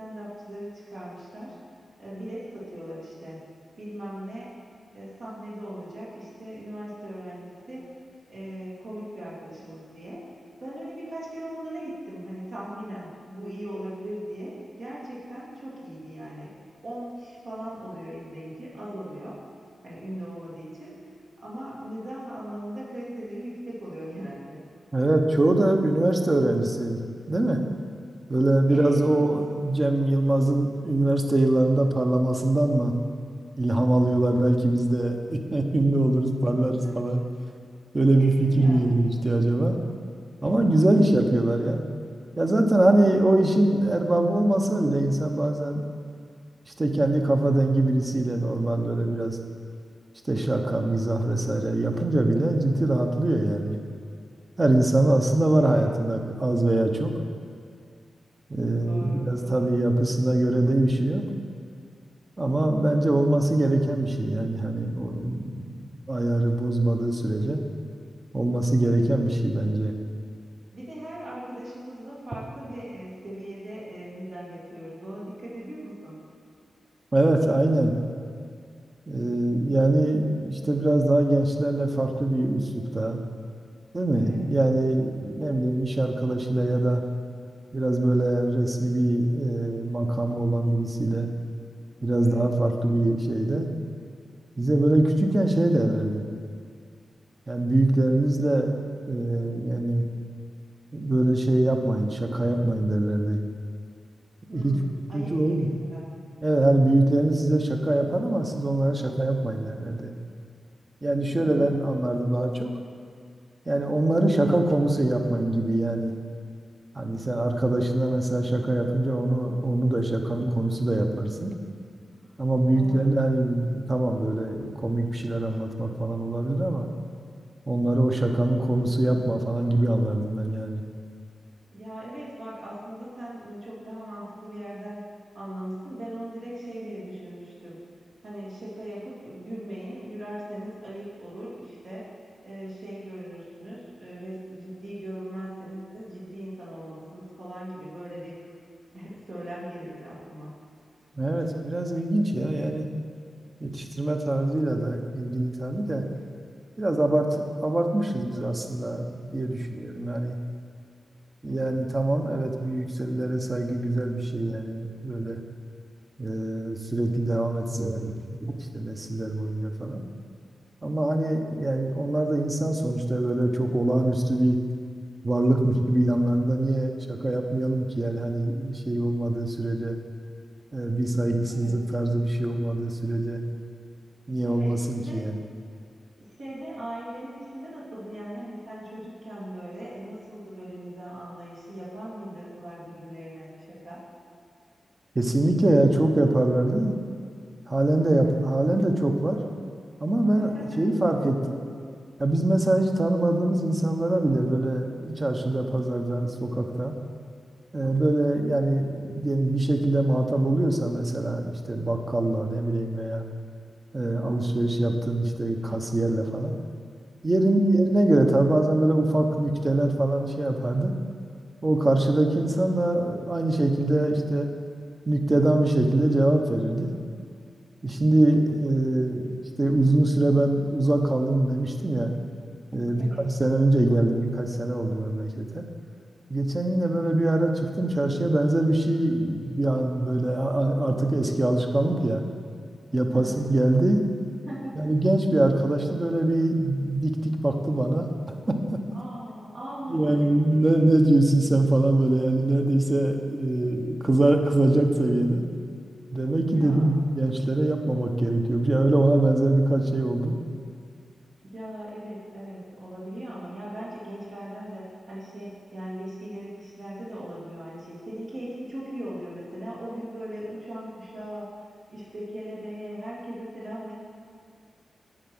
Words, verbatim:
stand-upçıları çıkarmışlar. E, bilet satıyorlar işte. Bilmem ne e, sahnede olacak. İşte üniversite öğrencisi e, komik bir arkadaşımız diye. Ben öyle birkaç kere onlara gittim. Hani tahminen bu iyi olabilir diye. Gerçekten çok iyiydi yani. on kişi falan oluyor izleyici. Az oluyor. Hani ünlü olmadığı için. Ama mizah anlamında kaliteleri yüksek oluyor genelde. Evet, çoğu da hep üniversite öğrencisiydi, değil mi? Böyle biraz o Cem Yılmaz'ın üniversite yıllarında parlamasından mı ilham alıyorlar? Belki biz de ünlü oluruz, parlarız falan. Böyle bir fikir mi geliyor işte acaba? Ama güzel iş yapıyorlar ya. Ya zaten hani o işin erbabı olmasa bile insan bazen işte kendi kafa dengi birisiyle normal böyle biraz işte şaka, mizah vesaire yapınca bile ciddi rahatlıyor yani. Her insanın aslında var hayatında az veya çok. Ee, Doğru. Biraz tabii yapısına göre değişiyor. Ama bence olması gereken bir şey yani hani o ayarı bozmadığı sürece olması gereken bir şey bence. Bir de her arkadaşımızla farklı bir e, seviyede e, mizah yapıyoruz. Ona dikkat ediyor musun? Evet, aynen. Ee, Yani işte biraz daha gençlerle farklı bir üslupta, değil mi? Yani ne bileyim iş arkadaşıyla ya da biraz böyle resmi bir e, makamı olan birisiyle biraz daha farklı bir şeyde. Bize böyle küçükken şey derlerdi. Yani büyüklerimiz de e, yani böyle şey yapmayın, şaka yapmayın derlerdi. Hiç, hiç Ayıp oldu. gibisinden. Evet, hani büyükleriniz size şaka yapar ama siz onlara şaka yapmayın derlerdi. Yani şöyle ben anlardım daha çok. Yani onları şaka konusu yapmayın gibi yani. Hani sen arkadaşına mesela şaka yapınca onu onu da şakanın konusu da yaparsın. Ama büyüklerle hani tamam böyle komik bir şeyler anlatmak falan olabilir ama onları o şakanın konusu yapma falan gibi anlardım ben yani. Ya evet bak aslında sen e, çok daha mantıklı bir yerden anlamışsın. Ben onu direkt şey diye düşünmüştüm. Hani şaka yapıp gülmeyin. Gülerseniz ayıp olur. İşte e, şey görünürsünüz e, ve ciddi görünmezseniz siz ciddi insan olmalısınız falan gibi böyle bir söylem gelirdi aklıma. Evet, biraz ilginç ya yani yetiştirme tarzıyla da ilgili tabii de biraz abart, abartmışız biz aslında diye düşünüyorum yani. Yani tamam evet büyükselere saygı güzel bir şey yani böyle e, sürekli devam etsin işte nesiller boyunca falan. Ama hani yani onlar da insan sonuçta böyle çok olağanüstü bir varlıkmış gibi yanlarında niye şaka yapmayalım ki yani hani şey olmadığı sürece e, bir saygısızlık tarzı bir şey olmadığı sürece niye Evet olmasın ki peki yani. şeyde ailenin içinde nasıldı yani hani sen çocukken böyle e, nasıldı böyle mizah anlayışı yapar mıydılar birbirlerine şaka? Kesinlikle ya çok yaparlardı. Halen de yap, halen de çok var. Ama ben şeyi fark ettim. Ya biz mesela hiç tanımadığımız insanlara bile böyle çarşıda, pazarda, sokakta e, böyle yani diyelim bir şekilde muhatap oluyorsa mesela işte bakkalla ne bileyim veya e, alışveriş yaptığın işte kasiyerle falan. Yerin yerine göre tabii bazen böyle ufak nükteler falan şey yapardı. O karşıdaki insan da aynı şekilde işte nükteden bir şekilde cevap verirdi. E Şimdi e, işte uzun süre ben uzak kaldım demiştim ya. E, birkaç sene önce geldim, birkaç sene oldu memlekete. Geçen yine böyle bir ara çıktım çarşıya benzer bir şey yani böyle a- artık eski alışkanlık ya yapasım geldi. Yani genç bir arkadaş da böyle bir dik dik baktı bana. Aa, aa. Yani ne, ne diyorsun sen falan böyle yani neredeyse e, kızar, kızacak seviyede. Demek ki dedim Ya gençlere yapmamak gerekiyor. Ya öyle ona benzer birkaç şey oldu. Ya evet evet olabiliyor ama ya bence gençlerden de hani şey yani yaşı ileri kişilerde de olabiliyor aynı şey. Senin keyfin çok iyi oluyor mesela. O gün böyle uçan kuşa işte kelebeğe herkese selam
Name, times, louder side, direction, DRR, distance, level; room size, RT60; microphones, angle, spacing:
voice 1, 0.0-1.6 2.0-3.4 3.8-4.6 4.9-7.9 8.3-16.5 16.8-19.4 19.8-24.6 28.7-29.3 36.7-37.0 38.2-39.0 42.8-43.2 55.6-55.9 58.8-59.8 68.8-69.1 70.7-76.2 84.1-84.4 92.2-92.5 104.5-106.1 111.4-111.7 122.0-122.4 122.7-123.1 125.5-125.6 131.7-135.0 135.3-137.8 138.2-142.1 142.4-148.3 148.9-150.5 181.5-181.8 184.4-185.3 186.2-194.0 200.4-200.8 217.5-217.8 233.0-233.2 243.1-243.4 244.4-244.8 248.9-250.9 256.5-257.0 261.4-271.5 271.9-273.9, right 1 dB, 75° right, -8 dB, 2.3 m, -39 dB
voice 2, 24.9-27.0 27.3-27.6 28.3-32.9 33.6-37.2 37.9-39.8 40.4-41.8 42.4-45.8 46.7-49.4 50.3-53.8 54.6-57.1 58.5-61.3 62.4-65.7 66.1-67.6 68.3-69.9 77.1-78.0 79.1-83.2 83.9-87.0 87.7-91.3 92.0-93.7 94.6-96.2 97.5-98.7 99.1-100.0 100.9-103.4 104.5-104.7 105.1-105.7 106.4-110.1 111.0-112.7 113.6-116.1 117.0-121.5 122.4-126.9 127.7-130.8 151.1-152.9 153.6-156.0 156.8-160.4 161.4-165.4 166.2-168.1 168.4-170.0 170.8-174.6 175.2-179.9 180.7-183.4 184.3-185.4 195.1-196.9 197.7-199.4 200.0-201.6 202.2-206.9 207.7-213.2 213.9-216.5 217.2-220.9 221.6-224.5 225.1-227.0 227.8-232.1 232.7-235.6 236.3-242.2 242.9-244.0 244.7-248.8 249.9-255.4 256.1-260.4, right 1 dB, 30° right, 4 dB, 0.9 m, -23 dB
9.0 x 4.7 x 6.0 m, 2.2 s
cardioid pair, 65°, 0 cm